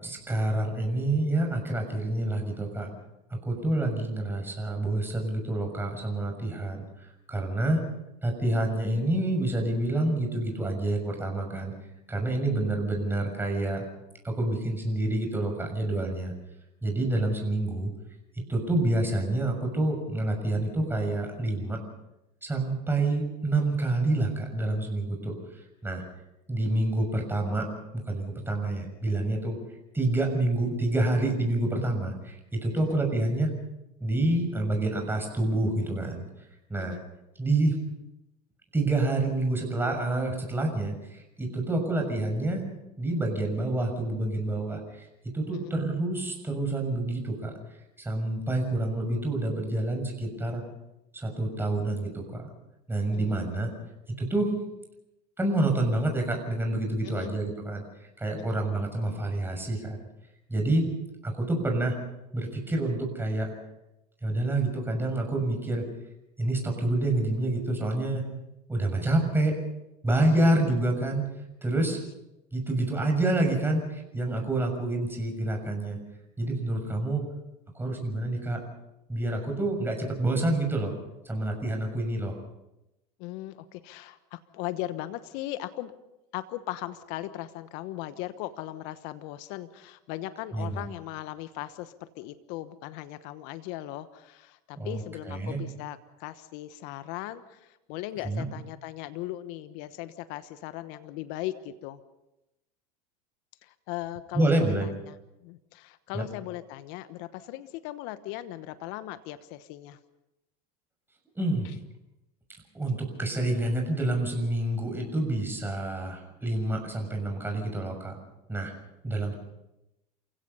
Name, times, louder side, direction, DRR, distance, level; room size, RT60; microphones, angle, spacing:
voice 1, 0.0-2.9 3.3-6.8 7.3-7.8 8.2-11.7 12.1-13.9 14.2-16.3 16.8-17.9 18.5-21.8 22.4-25.4 25.8-26.0 26.5-27.7 27.9-29.6 29.9-33.5 34.0-36.3 36.7-37.0 37.4-37.8 38.7-42.6 43.0-45.1 45.3-47.5 48.0-50.6 51.1-52.5 52.9-53.7 54.2-54.6 55.4-57.8 58.2-60.0 60.5-60.9 61.2-62.0 62.3-63.5 64.2-65.9 66.4-68.2 68.7-69.6 70.0-71.3 71.6-72.0 72.5-76.0 76.4-77.3 77.7-78.6 79.1-80.9 81.2-82.3 90.5-90.9 94.7-95.6 98.2-98.4 104.3-104.9 106.1-106.2 111.3-111.7 112.7-118.2 118.5-118.7 119.0-119.3, right 2 dB, 10° right, 2 dB, 6.7 m, -28 dB
voice 2, 53.1-53.9 57.0-57.3 58.4-58.6 71.8-72.0 83.2-85.9 86.3-102.0 103.6-110.0 111.6-111.7, left 15 dB, 65° left, 12 dB, 1.2 m, -38 dB
28.0 x 16.5 x 5.5 m, 0.93 s
hypercardioid pair, 100°, 21 cm